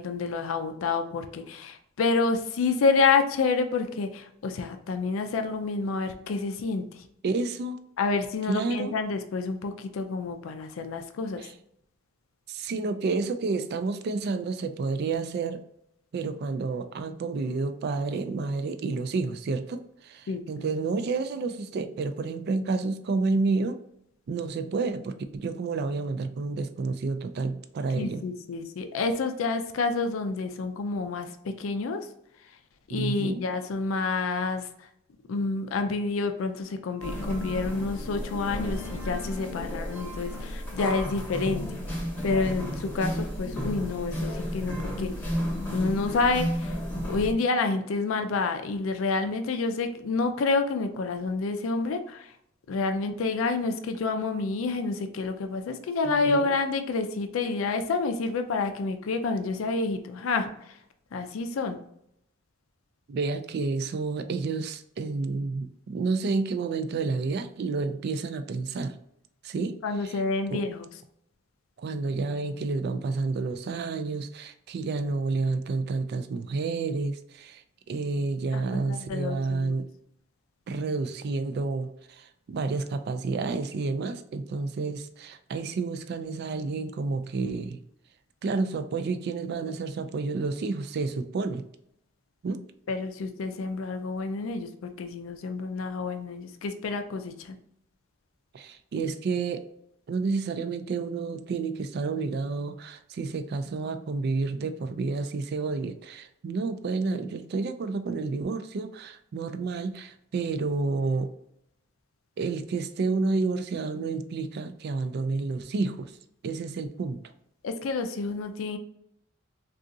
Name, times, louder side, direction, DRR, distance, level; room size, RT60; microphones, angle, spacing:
voice 1, 0.0-7.0 8.0-11.4 20.3-20.7 27.9-32.0 32.9-34.9 35.3-41.8 42.2-45.1 45.7-46.7 47.1-52.3 52.7-60.5 61.1-61.8 69.8-70.9 78.5-79.8 92.9-97.6 117.6-118.8, left 4 dB, 90° left, 7 dB, 0.4 m, -28 dB
voice 2, 7.2-7.8 8.5-8.9 11.4-11.5 12.5-15.6 16.1-23.8 24.3-28.2 32.9-33.4 56.0-56.5 63.1-69.0 69.4-70.2 70.5-70.6 71.8-79.9 80.7-87.8 88.4-91.7 92.4-92.6 98.5-99.6 100.1-111.3 112.4-116.1 116.4-117.2, right 3 dB, 55° right, 9 dB, 0.3 m, -30 dB
sound 1, 37.0-47.3, equal, 10° left, 0.8 m, -33 dB
3.7 x 2.4 x 2.6 m, 0.74 s
head